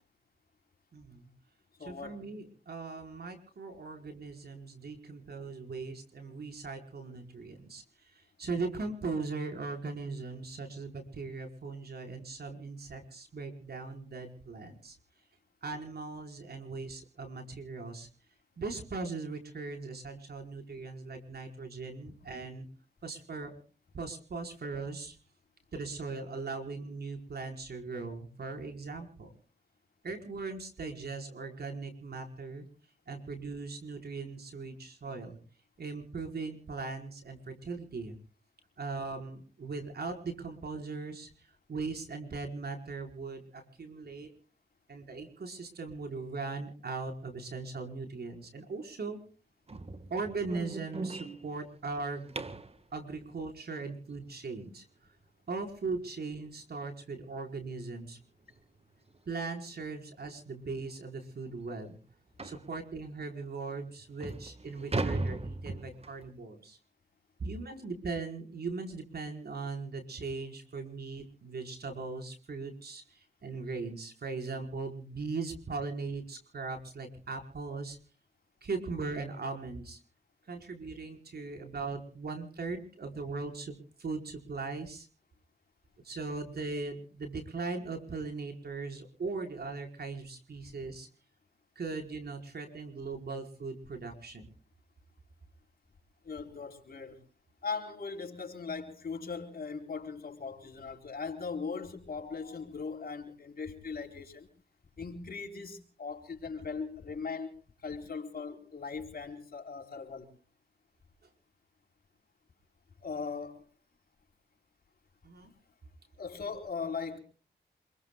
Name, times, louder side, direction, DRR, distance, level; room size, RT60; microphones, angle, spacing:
voice 1, 0.9-1.3 1.8-7.8 8.1-14.9 15.6-18.1 18.6-22.7 23.0-23.5 23.9-25.2 25.7-29.3 30.0-32.6 33.1-35.4 35.8-38.1 38.8-41.3 41.7-44.3 44.9-49.2 50.1-52.3 52.9-54.8 55.5-58.2 59.3-62.0 62.4-66.8 67.4-78.0 78.6-80.0 80.5-85.1 86.0-91.1 91.7-94.5 115.2-115.5, right 4 dB, 60° right, 4 dB, 4.9 m, -39 dB
voice 2, 1.8-2.3 22.1-22.2 96.2-97.3 97.6-104.5 105.0-107.5 107.8-110.3 113.0-113.6 116.2-117.2, left 5 dB, 55° left, 3 dB, 4.3 m, -39 dB
sound 1, 49.7-52.8 55.6-55.7 56.2-56.4 56.7-56.8 57.3-57.4 58.5-58.6 59.0-59.2 59.8-59.9 60.3-60.4 60.9-61.0 62.4-62.7 63.4-63.5 64.0-66.3, right 2 dB, 35° right, 1.5 m, -37 dB
27.5 x 22.5 x 2.3 m, 0.41 s
cardioid pair, 60°, 18 cm